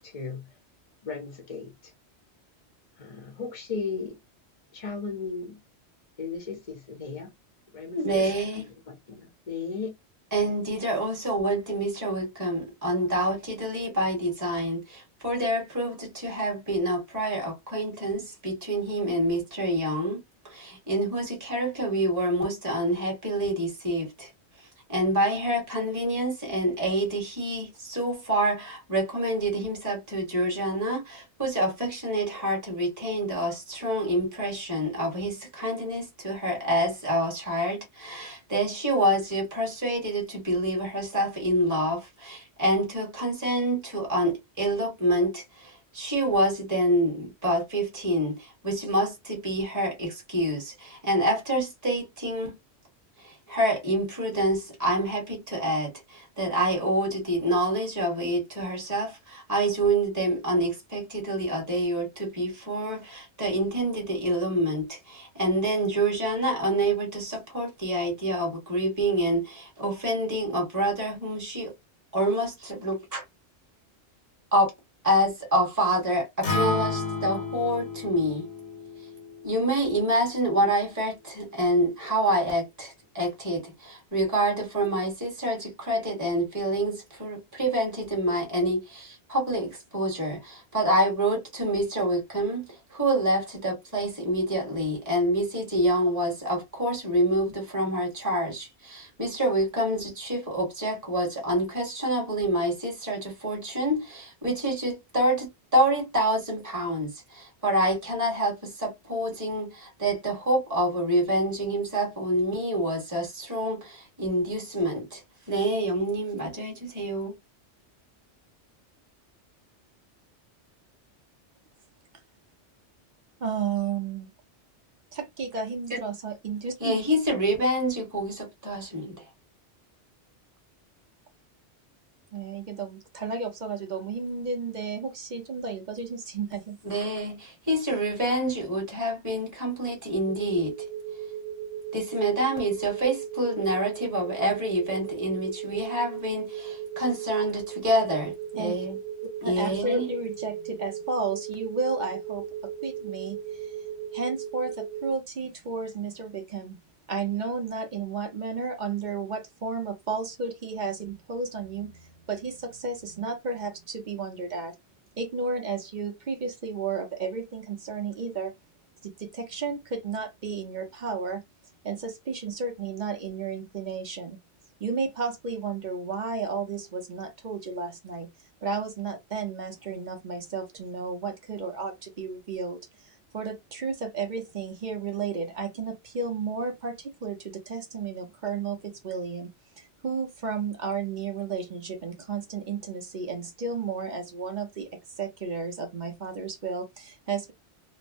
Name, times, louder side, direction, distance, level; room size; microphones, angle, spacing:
voice 1, 0.0-0.4 1.0-1.9 3.0-4.2 4.7-5.6 6.2-7.3 7.7-9.9, left 5 dB, 40° left, 0.8 m, -36 dB
voice 2, 7.9-8.6 10.3-20.2 20.4-24.3 24.9-52.5 53.2-71.7 72.1-73.2 74.5-74.7 75.0-78.4 79.4-115.2 115.5-117.3 125.9-126.0 126.8-129.2 136.8-140.7 141.9-149.0 149.4-150.1, right 1 dB, 15° right, 1.2 m, -27 dB
Acoustic guitar, 76.4-80.7, left 2 dB, 90° left, 1.4 m, -32 dB
voice 3, 123.4-124.3 125.1-127.0 132.3-136.8 148.6-148.7 149.2-152.4 152.8-153.7 154.1-156.8 157.1-164.7 165.2-168.5 169.0-171.4 171.8-174.4 174.8-178.3 178.6-182.8 183.0-194.9 195.2-197.5, right 4 dB, 45° right, 0.9 m, -32 dB
sound 1, 140.3-155.1, right 9 dB, 75° right, 1.0 m, -37 dB
3.1 x 2.1 x 2.5 m
omnidirectional pair, 1.2 m